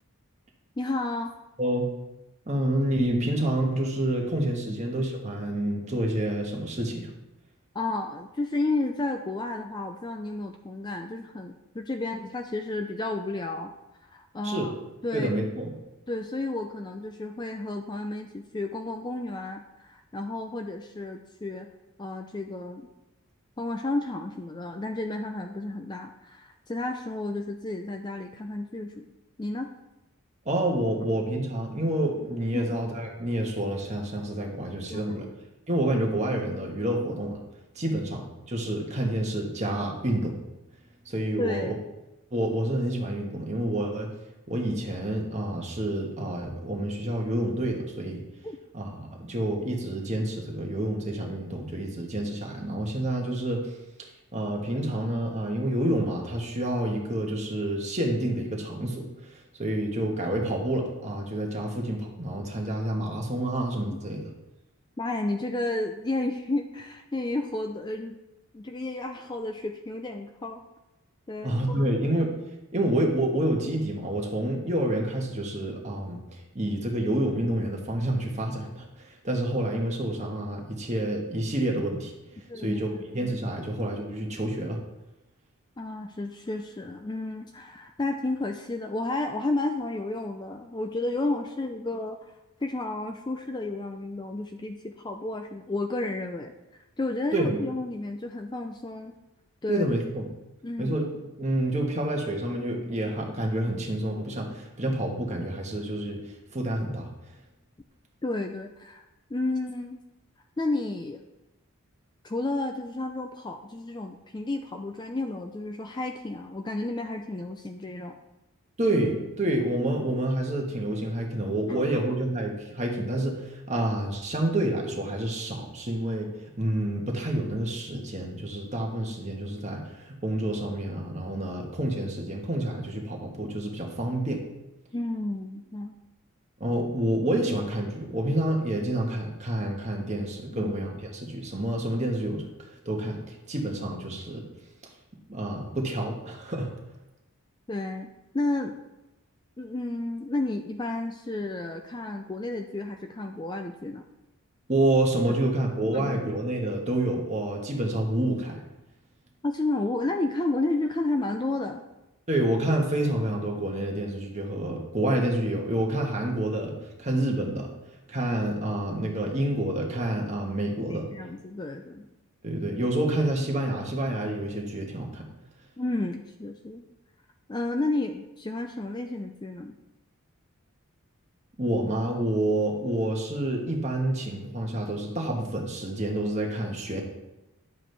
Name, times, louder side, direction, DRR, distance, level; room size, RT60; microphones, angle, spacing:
voice 1, 0.8-1.3 7.7-13.7 14.1-14.7 15.0-15.3 16.1-21.7 22.0-22.9 23.6-29.1 29.4-29.7 32.5-32.7 34.9-35.3 41.4-41.8 48.4-48.6 63.9-64.0 65.0-68.2 68.5-70.6 71.3-71.9 82.5-83.0 85.8-92.3 92.6-96.5 97.0-99.1 99.6-99.9 100.6-101.0 108.2-109.1 109.3-110.0 110.6-111.2 112.2-118.2 121.7-122.0 134.9-136.0 140.5-140.7 147.7-148.1 148.3-148.7 149.6-154.1 155.3-155.4 155.9-156.2 159.4-161.8 170.9-172.1 175.8-176.9 177.5-179.8, left 2 dB, 20° left, 5 dB, 0.4 m, -32 dB
voice 2, 1.6-1.9 2.5-7.1 14.4-14.7 15.1-15.7 30.4-35.3 35.7-37.4 37.7-40.4 41.0-41.7 42.3-44.1 44.5-48.2 48.7-53.7 54.3-59.0 59.3-64.3 71.4-72.3 72.7-82.1 82.5-84.8 97.3-97.6 99.7-100.3 100.8-101.1 101.4-106.2 106.5-107.1 118.8-126.3 126.6-134.4 136.6-142.5 142.8-143.2 143.5-144.5 145.3-146.7 154.7-158.6 162.3-167.7 168.1-171.1 172.4-175.3 181.6-187.0, right 1 dB, 30° right, 0 dB, 1.4 m, -28 dB
11.0 x 7.4 x 3.4 m, 0.98 s
head